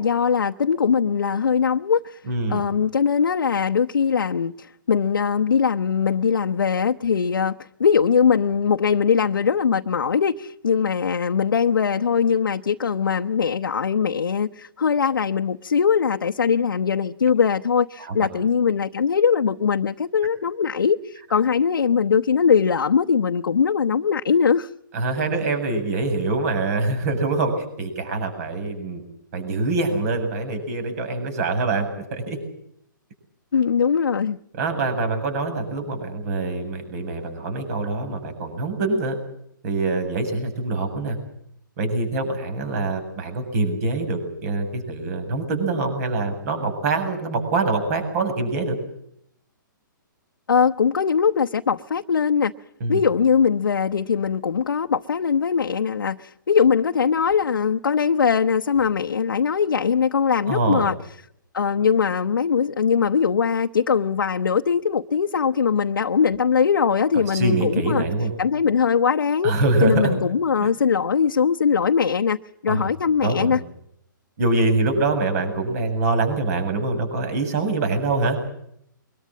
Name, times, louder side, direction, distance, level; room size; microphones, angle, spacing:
voice 1, 0.0-2.2 2.5-24.7 33.5-34.4 50.5-52.5 52.9-60.9 61.5-68.0 68.4-69.5 69.8-72.4 72.6-73.6, left 6 dB, 80° left, 0.9 m, -21 dB
voice 2, 2.3-2.6 18.0-18.3 24.9-29.0 29.3-32.4 34.6-39.2 39.6-41.2 41.8-48.8 52.8-53.0 60.5-60.9 67.1-68.3 69.4-70.1 70.6-70.7 72.7-72.9 73.2-73.6 74.4-78.4, right 3 dB, 50° right, 7.5 m, -24 dB
24.0 x 22.0 x 7.6 m
hypercardioid pair, 135°, 11 cm